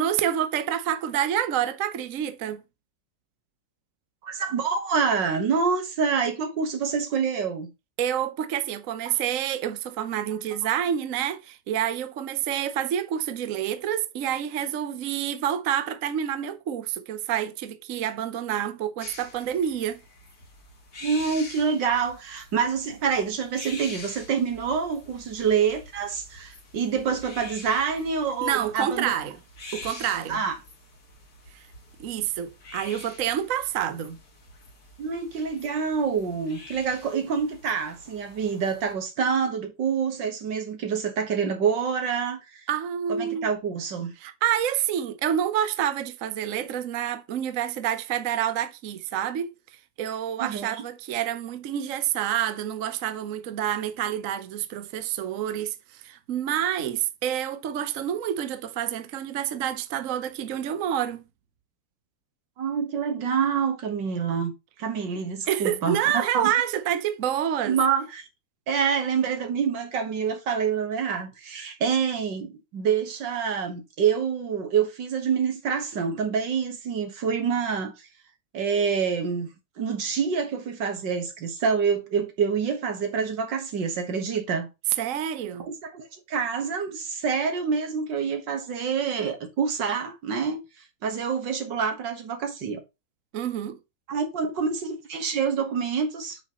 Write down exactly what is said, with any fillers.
Lúcia, eu voltei para a faculdade agora, tu acredita? Coisa boa! Nossa, e qual curso você escolheu? Eu, porque assim, eu comecei, eu sou formada em design, né? E aí eu comecei, fazia curso de letras e aí resolvi voltar para terminar meu curso, que eu saí, tive que abandonar um pouco antes da pandemia. Ai, que legal. Mas você, peraí, deixa eu ver se eu entendi. Você terminou o curso de letras e depois foi para design ou, Não, ou o abandonou? contrário. O contrário. Ah, Isso. Aí eu voltei ano passado. ai, que legal. Que legal. E co- e como que tá, assim, a vida? Tá gostando do curso? É isso mesmo que você tá querendo agora? Como é que Ah, tá o curso? e assim, eu não gostava de fazer letras na Universidade Federal daqui, sabe? Eu Uhum. achava que era muito engessado, eu não gostava muito da mentalidade dos professores, mas eu tô gostando muito onde eu tô fazendo, que é a Universidade Estadual daqui de onde eu moro. Ai, que legal, Camila. Camille, desculpa. Não, relaxa, tá de boas. Bom, é, lembrei da minha irmã Camila, falei o nome errado. Hein, deixa. Eu, eu fiz administração também, assim, foi uma. é, no dia que eu fui fazer a inscrição, eu, eu, eu ia fazer para advocacia, você acredita? Sério? Eu saí de casa, sério mesmo que eu ia fazer, cursar, né? Fazer o vestibular para advocacia. Uhum. Aí, quando comecei a preencher os documentos,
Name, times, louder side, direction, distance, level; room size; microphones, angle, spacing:
voice 1, 0.0-2.6 8.0-20.0 28.4-29.4 29.7-30.4 32.0-34.2 42.7-43.5 44.2-49.5 50.0-61.2 65.5-67.8 85.0-85.7 93.3-93.8, right 10 dB, 60° right, 1.0 m, -28 dB
voice 2, 4.2-7.7 21.0-29.1 30.3-30.6 35.0-42.6 43.1-44.1 50.4-50.8 62.6-64.5 64.8-66.5 67.7-68.3 68.7-78.1 78.5-79.5 79.8-84.7 85.6-90.6 91.0-92.8 94.1-96.4, right 6 dB, 75° right, 2.1 m, -27 dB
sound 1, 19.0-38.9, left 2 dB, 55° left, 2.4 m, -46 dB
8.3 x 6.1 x 3.0 m
omnidirectional pair, 2.0 m